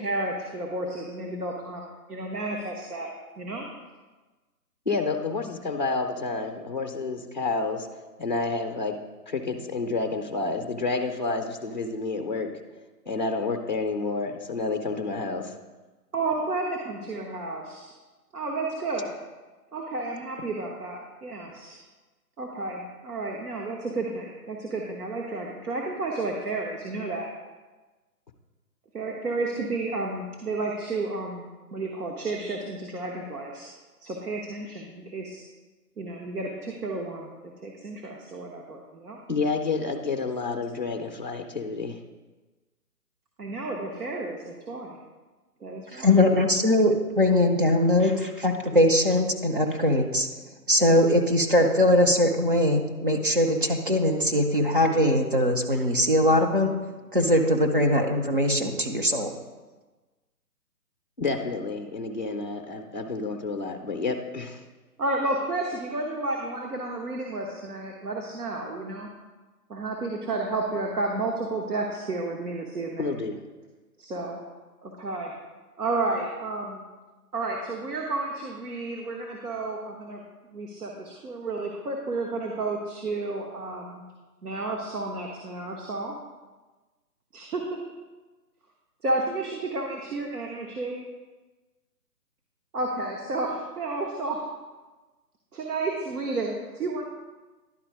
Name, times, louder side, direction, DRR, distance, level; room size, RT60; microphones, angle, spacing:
voice 1, 0.0-1.8 2.1-3.1 3.4-3.6 16.1-17.9 18.3-19.2 19.7-21.8 22.4-27.3 28.9-33.7 34.0-35.4 36.0-37.3 37.6-39.2 43.4-45.0 45.6-46.2 65.0-69.1 69.7-73.1 74.0-74.4 74.8-75.3 75.8-76.8 77.3-80.2 80.5-84.0 84.4-86.2 87.3-87.6 89.0-91.1 92.7-94.4 95.5-97.0, right 2 dB, 70° right, 0 dB, 1.2 m, -31 dB
voice 2, 4.9-7.9 8.2-8.9 9.3-12.5 13.1-15.6 39.3-42.0 61.2-64.6 73.0-73.4, left 3 dB, 30° left, 4 dB, 0.5 m, -29 dB
voice 3, 45.9-50.3 50.7-56.7 57.1-59.3, left 1 dB, 35° right, 3 dB, 0.6 m, -21 dB
11.0 x 4.3 x 4.7 m, 1.2 s
figure-of-eight pair, 155°, 48 cm